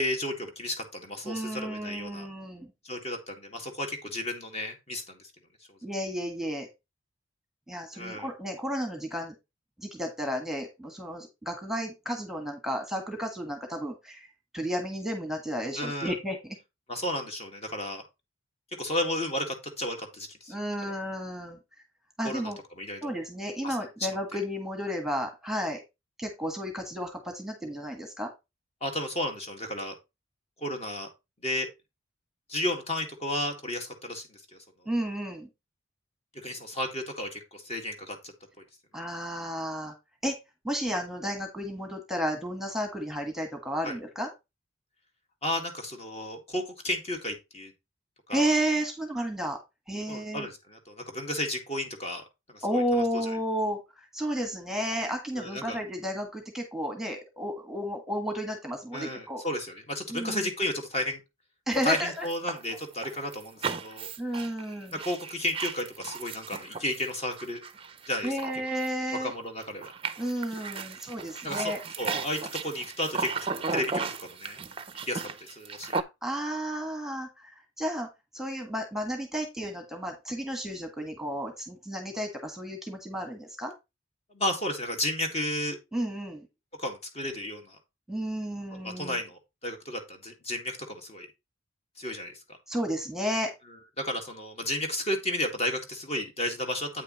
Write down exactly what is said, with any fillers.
営状況も厳しかったんで、ま、うーそうせざるを得ないようなん。状況だったんで、ま、そこは結構自分のね、ミスなんですけどね、正直。いえいえいえ。いや、それにコうん。ロね、コロナの時間時期だったらね、もうその学外活動なんか、サークル活動なんか多分取りやめに全部なってたでしょうし。うん。ま、そうなんでしょうね。だから、結構それも運悪かったっちゃ悪かった時期でうすよね。だから。ーん。あ、コロナとでも、かも色々そうですね、今は大挟んで。学に戻れば、はい、結構そういう活動は活発になってるんじゃないですか？あ、多分そうなんでしょうね。だから、コロナで、授業の単位とかは取りやすかったらしいんですけど、そのうんうん。逆にそのサークルとかは結構制限かかっちゃったっぽいですよね。ああ。え、もしあの大学に戻ったらどんなサークルに入りたいとかはあはい。るんですか？ああ、なんかその、広告研究会っていうとかへえ、そんなのがあるんだ。へうん、あるんえ。すかね。あとなんか文化祭実行委員とか、なんかすごい楽しそうじゃないおお、そうですね。秋のうん、なんか文化祭って大学って結構ね、おお大元になってますもんね、結うん、構。そうですよね。ま、ちょっと文化祭うん。実行委員はちょっと大変ま、大変そうなんで、ちょっとあれかなと思うんですけど、うな、ん。広告研究会とかすごいなんかあのイケイケのサークルじゃないへですか、結構、若え。者の中では。うん、そうですなんかそね。そう、ああいったとこに行くと、あと結構そのテレビ局とかもね、行きやすかったりするらしい。ああ、じゃあ、そういうま学びたいっていうのと、ま、次の就職にこう、つ繋げたいとかそういう気持ちもあるんですか？まあ、そうですね、だから人脈うんうん。とかも作れるような、うまま、都ーん。内の大学とかだったら、じ人脈とかもすごい強いじゃないですか。そうですね。うん、だからその、ま、人脈作るっていう意味ではやっぱ大学ってすごい大事な場所だったん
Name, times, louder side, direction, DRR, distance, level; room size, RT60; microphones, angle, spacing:
voice 1, 0.0-2.3 2.8-5.2 5.7-5.8 7.9-8.3 15.8-16.1 16.9-18.0 18.8-20.5 20.8-20.9 22.2-23.1 23.6-23.8 24.3-24.4 28.8-29.9 30.6-31.1 31.4-31.7 32.5-34.4 36.3-38.3 43.8-44.0 45.4-47.7 48.3-48.5 50.1-53.3 55.3-55.8 58.9-61.2 61.8-64.1 64.9-67.6 68.1-68.3 69.2-69.9 71.4-74.6 75.0-76.0 84.3-85.8 86.8-87.8 88.8-91.3 92.0-92.3 94.0-97.0, left 1 dB, 30° left, 3 dB, 1.9 m, -33 dB
voice 2, 1.2-2.7 5.8-6.7 7.7-9.3 9.8-14.3 14.5-16.6 20.5-21.6 22.2-22.6 23.0-25.8 26.2-28.3 34.8-35.5 38.9-39.9 40.2-40.4 40.6-44.3 48.3-49.6 49.9-50.5 52.6-53.8 54.1-59.4 60.1-60.5 61.7-62.3 64.2-64.9 68.2-69.3 70.2-71.8 76.0-77.5 77.8-78.1 78.3-83.7 85.9-86.5 88.1-89.2 92.7-93.5, equal, ahead, 4 dB, 1.6 m, -32 dB
sound 1, 61.7-69.3 69.6-76.0, right 4 dB, 25° right, 0.6 m, -36 dB
8.7 x 6.6 x 3.1 m, 0.23 s
head